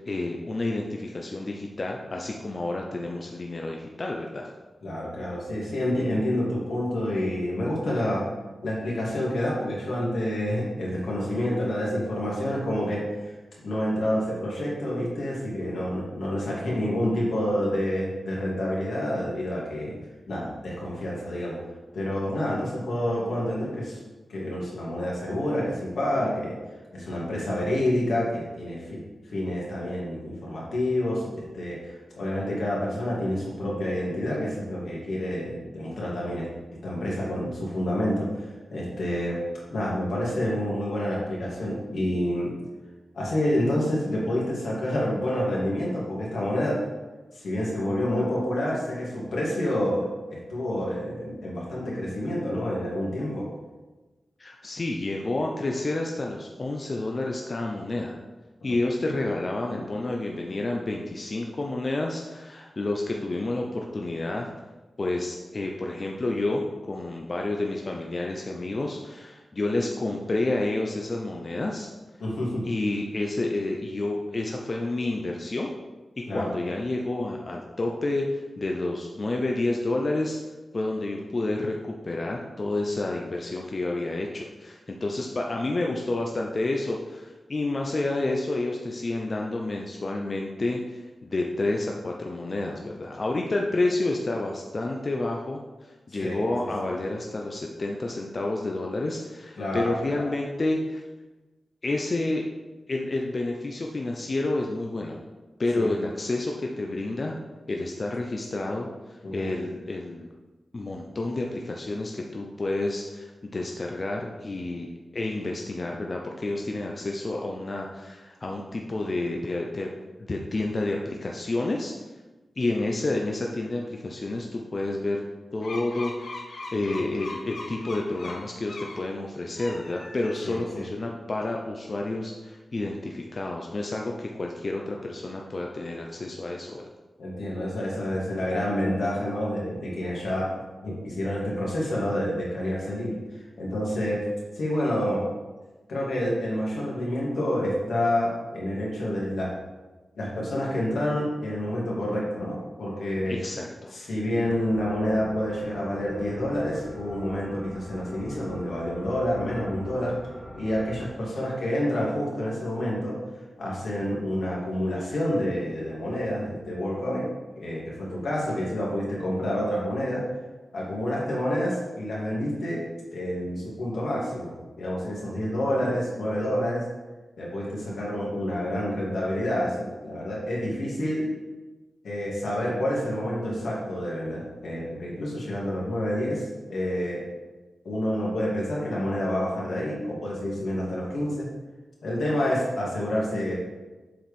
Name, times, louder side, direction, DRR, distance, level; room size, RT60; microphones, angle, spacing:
voice 1, 0.1-4.5 54.4-58.2 58.6-64.5 65.0-71.9 72.6-75.7 76.2-80.4 80.7-101.0 101.8-102.5 102.9-105.2 105.6-107.4 107.7-110.3 110.7-114.9 115.1-119.9 120.2-122.0 122.6-125.2 125.5-126.3 126.7-136.8 153.3-153.9, left 2 dB, 40° left, 0 dB, 0.7 m, -29 dB
voice 2, 4.8-8.3 8.6-19.9 20.3-21.6 21.9-24.0 24.3-26.6 26.9-29.0 29.3-36.5 36.8-39.4 39.7-42.5 43.1-46.8 47.3-53.5 58.6-58.7 59.7-59.8 72.2-72.7 76.3-76.5 96.2-96.4 96.8-96.9 99.6-100.2 105.7-105.9 109.2-109.5 130.4-130.8 137.2-140.5 140.8-144.2 144.5-145.2 145.9-149.5 150.2-153.4 153.9-160.2 160.5-163.2 163.6-167.3 167.5-170.2 170.7-172.8 173.1-176.9 177.4-181.2 182.0-187.2 187.8-191.5 192.0-193.5, left 1 dB, 85° left, -5 dB, 2.8 m, -28 dB
sound 1, 125.6-129.0 129.5-130.7, left 2 dB, 70° left, 1.2 m, -40 dB
sound 2, 154.4-161.1, equal, 5° left, 1.0 m, -43 dB
7.6 x 4.7 x 5.4 m, 1.2 s
wide cardioid pair, 115°, 0 cm